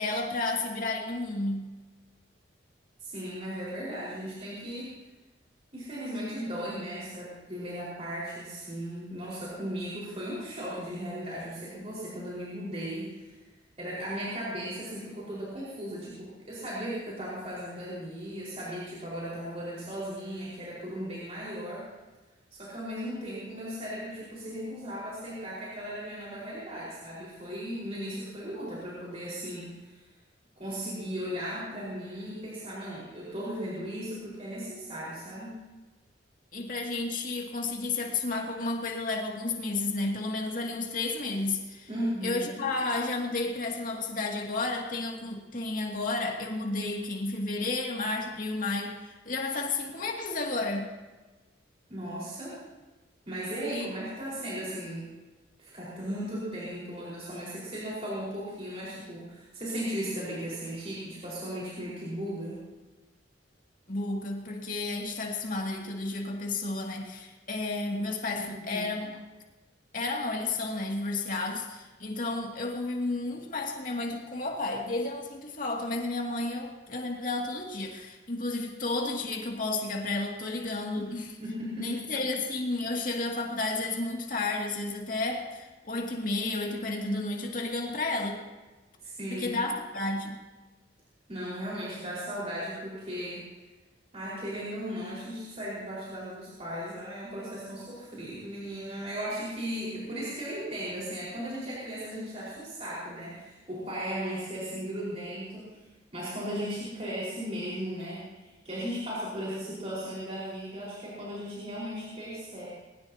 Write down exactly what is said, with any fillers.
ela para se virarem no mundo. Sim, mas é verdade. A gente tem que. Infelizmente dói nessa primeira parte, assim. Nossa, comigo foi um choque de realidade. Não sei com você, quando eu me mudei. Era, a minha cabeça, assim, ficou toda confusa. Tipo, eu sabia o que eu tava fazendo ali. Eu sabia que, tipo, agora eu tava morando sozinha, que era por um bem maior. Só que ao mesmo tempo, meu cérebro, tipo, se recusava a aceitar que aquela era a minha nova realidade, sabe? Foi, no início foi luta pra eu poder, assim, conseguir olhar pra mim e pensar, não, eu tô vivendo isso porque é necessário, sabe? E pra gente conseguir se acostumar com alguma coisa leva alguns meses, né? Pelo menos ali uns três meses. Eu Uhum. já, já mudei para essa nova cidade agora. Tem, algum- tem agora, eu mudei que em fevereiro, março, abril, maio. Já vai fazer cinco meses agora. Nossa, mas e aí, como é que tá sendo, assim, ficar tanto tempo longe da sua mãe? Sei que você já falou um pouquinho, mas, tipo, você sentiu isso também, assim, que, tipo, a sua mente meio que buga? Buga, porque a gente tá acostumado ali todo dia com a pessoa, né? É, meus pais eram, eram, não, eles são, né, divorciados. Então eu convivo muito mais com a minha mãe do que com meu pai. Dele eu não sinto falta, mas a minha mãe eu, eu lembro dela todo dia. Inclusive, todo dia que eu posso ligar pra ela, eu tô ligando. Nem que seja assim, eu chego na faculdade às vezes muito tarde, às vezes até oito e meia, oito e quarenta da noite, eu tô ligando pra ela. Porque dá Sim. saudade. Não, realmente dá saudade, porque, ai, querendo ou não, a gente sair debaixo da asa dos pais né, é um processo tão sofrido, menina. Eu acho que, por isso que eu entendo, assim, é, quando a gente é criança, a gente acha um saco, né? O pai e a mãe ser assim grudento, mas quando a gente cresce mesmo, né? Que a gente passa por essas situações da vida, eu acho que é quando a gente realmente percebe.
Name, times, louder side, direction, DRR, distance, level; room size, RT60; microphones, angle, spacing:
voice 1, 0.0-1.7 36.5-41.9 42.2-50.9 53.7-53.9 63.9-69.1 69.9-81.3 81.8-88.4 89.3-90.4, left 2 dB, 45° left, 0 dB, 2.5 m, -32 dB
voice 2, 3.0-4.9 5.7-13.4 13.8-21.8 22.5-30.0 30.6-35.6 41.9-42.7 51.9-52.6 53.2-55.1 55.6-62.6 68.4-68.9 80.9-81.1 81.4-81.9 82.2-82.3 89.0-89.6 91.3-93.4 94.1-105.7 106.1-112.7, equal, 35° right, -8 dB, 4.9 m, -36 dB
21.5 x 20.5 x 2.9 m, 1.2 s
head